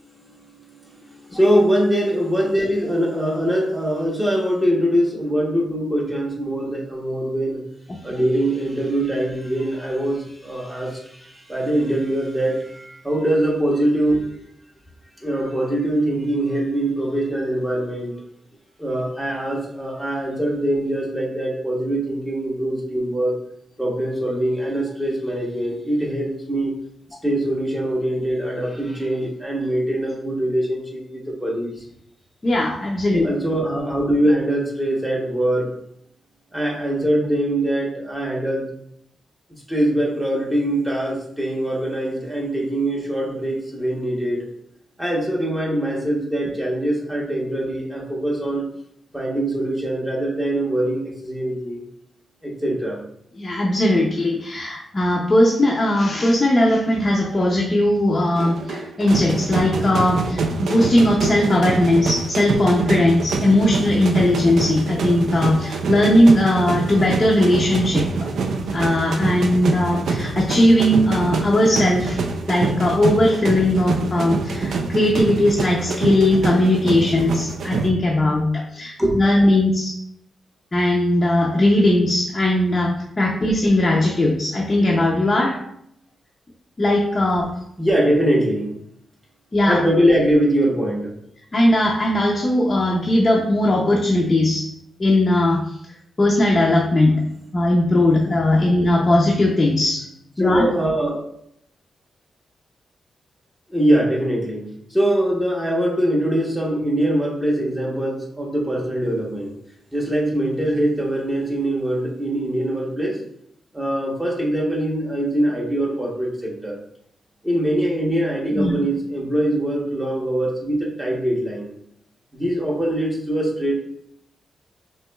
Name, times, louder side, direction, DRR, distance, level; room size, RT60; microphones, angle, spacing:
voice 1, 0.1-7.6 7.9-14.4 15.2-18.1 18.8-23.4 23.8-26.7 27.2-31.8 33.2-35.7 36.5-38.7 39.7-44.5 45.0-48.6 49.1-51.8 52.4-53.0 79.0-79.2 87.8-88.8 89.6-91.1 100.4-101.2 103.7-109.5 109.9-113.2 113.7-116.8 117.4-121.7 122.3-123.8, right 1 dB, 10° right, -2 dB, 1.0 m, -22 dB
voice 2, 32.4-33.3 53.4-68.3 68.7-72.2 72.5-79.9 80.7-85.6 86.8-87.5 89.5-89.8 91.5-94.7 95.0-95.8 96.2-97.2 97.5-100.1 100.4-100.6 118.5-118.7, left 1 dB, 25° left, -2 dB, 0.5 m, -18 dB
sound 1, 58.4-77.9, right 4 dB, 70° right, 0.4 m, -25 dB
5.8 x 3.0 x 2.3 m, 0.71 s
wide cardioid pair, 140°, 0 cm